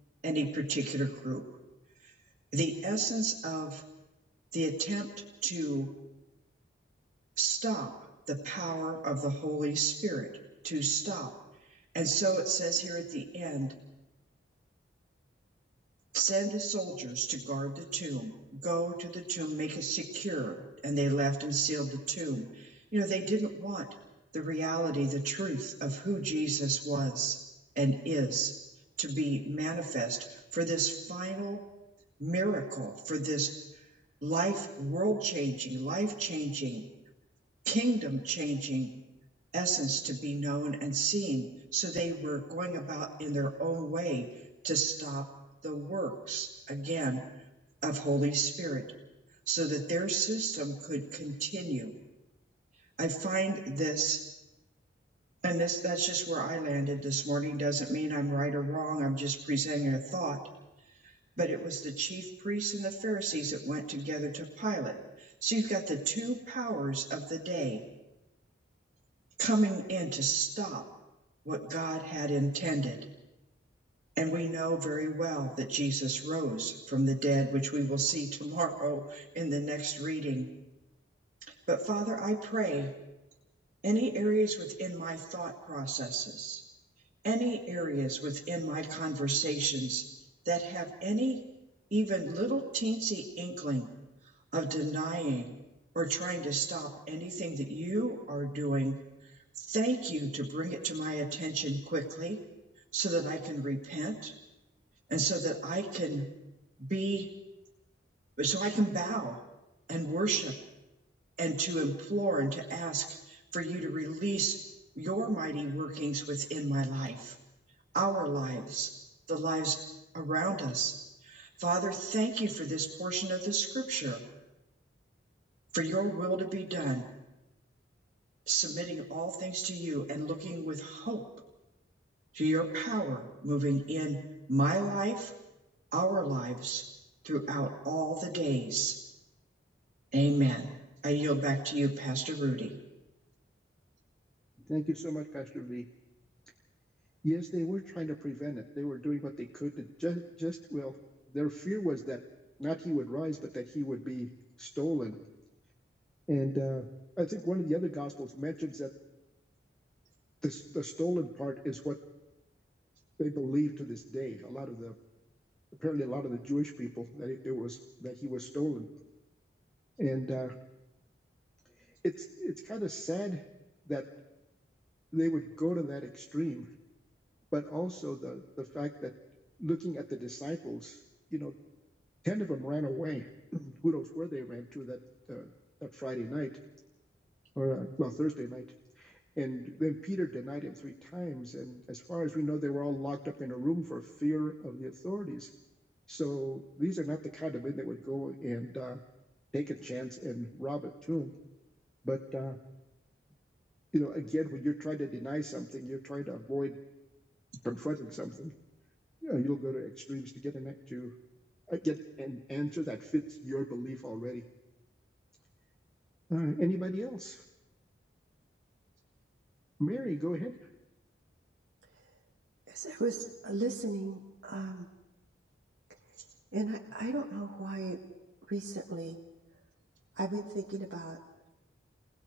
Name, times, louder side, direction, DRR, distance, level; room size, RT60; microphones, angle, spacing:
voice 1, 0.2-1.4 2.0-2.1 2.5-3.8 4.5-5.9 7.4-7.9 8.3-10.3 10.6-11.3 11.9-13.7 16.1-23.9 24.3-27.4 27.8-28.5 29.0-31.6 32.2-33.5 34.2-36.9 37.7-38.9 39.5-44.3 44.6-45.3 45.6-47.2 47.8-48.8 49.5-51.9 53.0-54.2 55.4-60.4 61.4-67.8 69.4-70.8 71.5-73.0 74.2-80.5 81.7-82.9 83.8-86.6 87.2-90.0 90.4-91.4 91.9-93.9 94.5-95.5 95.9-99.0 99.6-102.4 102.9-104.3 105.1-106.3 106.8-107.3 108.4-109.4 109.9-110.6 111.4-114.6 115.0-117.3 117.9-118.9 119.3-119.8 120.1-120.9 121.2-124.2 125.7-127.1 128.5-131.2 132.3-134.2 134.5-135.3 135.9-136.8 137.2-139.0 140.1-140.8 141.0-142.8, right 2 dB, 45° right, -2 dB, 2.1 m, -32 dB
voice 2, 144.7-145.9 147.2-151.0 151.3-152.2 152.6-154.3 154.6-155.2 156.3-156.9 157.2-158.9 160.4-162.0 163.2-164.9 165.8-168.9 170.0-170.6 171.8-173.4 173.9-174.1 175.1-176.7 177.5-179.1 179.6-181.0 181.3-181.5 182.2-185.0 185.3-185.5 185.8-186.6 187.6-188.6 189.0-195.5 196.1-199.0 199.5-201.4 202.0-202.6 203.9-206.8 207.6-208.5 209.2-211.1 211.7-214.4 216.3-217.4 219.8-220.6, equal, 5° left, 2 dB, 1.0 m, -35 dB
voice 3, 222.7-224.9 226.5-228.0 228.5-229.2 230.2-231.2, right 2 dB, 85° right, -3 dB, 2.1 m, -36 dB
29.0 x 20.5 x 4.8 m, 0.95 s
head